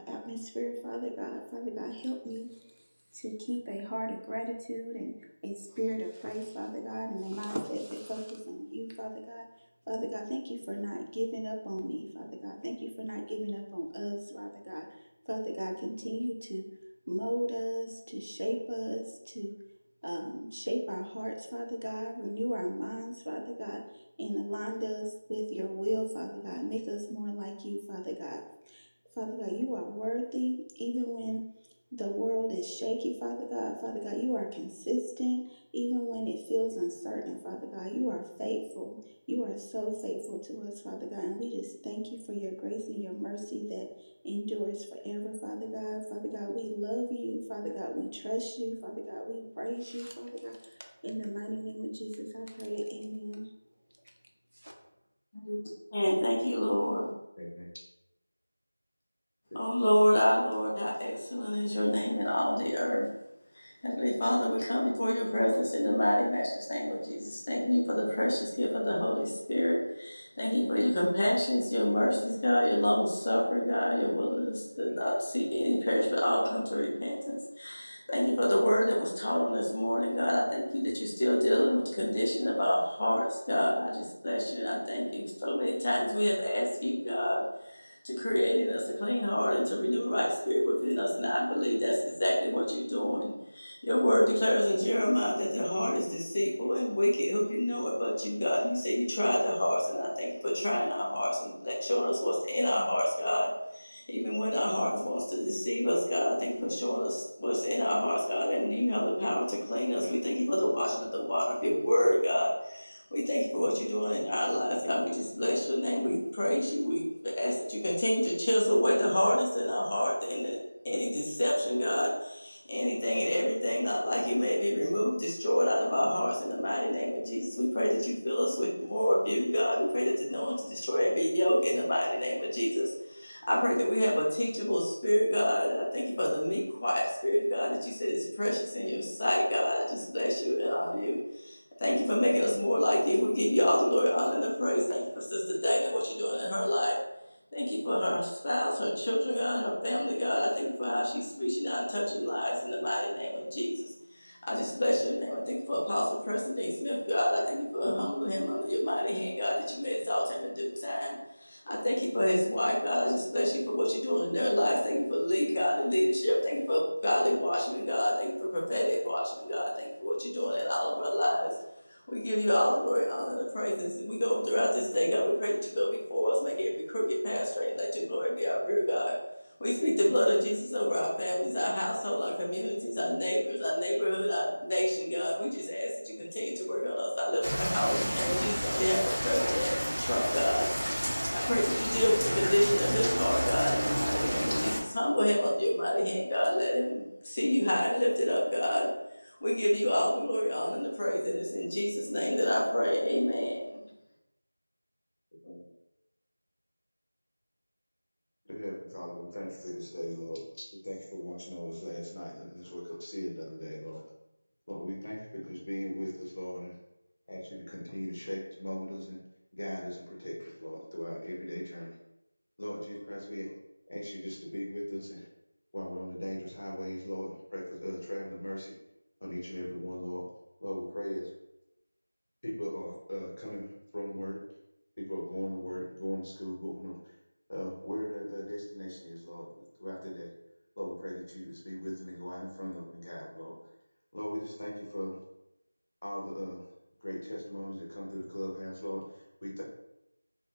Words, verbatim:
atmosphere, Father God. Father God, help me to keep a heart of gratitude and a spirit of praise, Father God, and a mindset that focuses on you, Father God. Father God, thank you for not giving up on me, Father God. Thank you for not giving up on us, Father God. Father God, continue to mold us, to shape us, to um, shape our hearts, Father God. Renew our minds, Father God, and align us with your will, Father God. Make us more like you, Father God. Father God, you are worthy, even when the world is shaky, Father God. Father God, you are consistent, even when it feels uncertain, Father God. You are faithful. You are so faithful to us, Father God. And we just thank you for your grace and your mercy that endures forever, Father God. Father God, we love you, Father God. We trust you, Father God. We praise you, Father God. In the mighty name of Jesus, I pray. Amen. And thank you, Lord. Amen. Oh Lord, our Lord, how excellent is your name in all the earth. Heavenly Father, we come before your presence in the mighty matchless name of Jesus. Thanking you for the precious gift of the Holy Spirit. Thank you for your compassions, your mercies, God, your long suffering, God, your willingness to not see any perish but all come to repentance. Thank you for the word that was taught on this morning, God. I thank you that you're still dealing with the condition of our hearts, God. I just bless you and I thank you. So many times we have asked you, God, to create in us a clean heart and to renew a right spirit within us. And I believe that's exactly what you're doing. Your word declares in Jeremiah that the heart is deceitful and wicked. Who can know it but you, God? And you say you tried the hearts, and I thank you for trying our hearts and showing us what's in our hearts, God. Even when our heart wants to deceive us, God, I thank you for showing us what's in our hearts, God, and you have the power to clean us. We thank you for the washing of the water of your word, God. We thank you for what you're doing in our lives, God. We just bless your name. We praise you. We ask that you continue to chisel away the hardness in our heart, and any deception, God, anything and everything not like you may be removed, destroyed out of our hearts in the mighty name of Jesus. We pray that you fill us with more of you, God. We pray that the anointing to destroy every yoke in the mighty name of Jesus. I pray that we have a teachable spirit, God. I thank you for the meek, quiet spirit, God, that you said is precious in your sight, God. I just bless you and honor you. Thank you for making us more like you. We give you all the glory, honor, and the praise. Thank you for Sister Dana, what you're doing in her life. Thank you for her spouse, her children, God, her family, God. I thank you for how she's reaching out and touching lives in the mighty name of Jesus. I just bless your name. I thank you for Apostle Preston Dean Smith, God. I thank you for humbling him under your mighty hand, God, that you may exalt him in due time. I thank you for his wife, God. I just bless you for what you're doing in their lives. Thank you for leading, God, and leadership. Thank you for godly watchmen, God. Thank you for prophetic watchmen, God. Thank you for what you're doing in all of our lives. We give you all the glory, honor, and the praises. We go throughout this day, God. We pray that you go before us, make every crooked path straight, and let your glory be our rear, God. We speak the blood of Jesus over our families, our household, our communities, our neighbors, our neighborhood, our nation, God. We just ask that you continue to work on us. I, lift, I call in the name of Jesus on behalf of President Trump, God. I pray that you deal with the condition of his heart, God, in the mighty name of Jesus. Humble him under your mighty hand, God. Let him see you high and lifted up, God. We give you all the glory, honor, and the praise, and it's in Jesus' name that I pray. Amen. Dear Heavenly Father, we thank you for this day, Lord. We thank you for watching over us last night and letting us wake up to see another day, Lord. Lord, we thank you for just being with us, Lord, and ask you to continue to shape us, mold us, and guide us and protect us, Lord, throughout everyday journey. Lord Jesus Christ, we ask you just to be with us and while we're on the dangerous highways, Lord. Pray for uh, traveling mercy on each and every one, Lord. Lord, we pray as people are uh, coming from work, people are going to work, going to school, going to uh, where their uh, destination is, Lord, throughout the day. Lord, we pray that you just be with them and go out in front of them and guide them, Lord. Lord, we just thank you for all the uh, great testimonies that come through the clubhouse, Lord. We th-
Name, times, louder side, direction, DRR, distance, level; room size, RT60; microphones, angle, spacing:
voice 1, 0.0-2.7 3.1-5.1 5.4-9.5 9.9-16.7 17.1-19.5 20.0-28.9 29.2-31.4 31.9-39.0 39.3-53.5, equal, 85° right, 1 dB, 0.6 m, -36 dB
voice 2, 55.9-57.1 59.6-63.0 63.5-120.6 120.8-147.0 147.5-171.5 171.9-179.2 179.6-198.9 199.4-203.9, equal, 15° left, -6 dB, 0.4 m, -28 dB
voice 3, 57.4-57.7 59.5-59.6 205.4-205.6 208.4-214.0 214.7-216.8 217.3-219.2 219.5-222.0 222.6-223.5 223.9-225.3 225.7-228.8 229.2-230.2 230.6-231.3 232.4-234.4 235.0-237.1 237.5-239.5 239.8-240.3 240.8-243.5 244.1-245.2 246.0-246.6 247.0-249.6, equal, 40° left, -3 dB, 0.8 m, -39 dB
sound 1, 187.4-194.8, equal, 65° right, 1.3 m, -31 dB
3.2 x 2.7 x 2.4 m, 0.88 s
figure-of-eight pair, 175°, 0 cm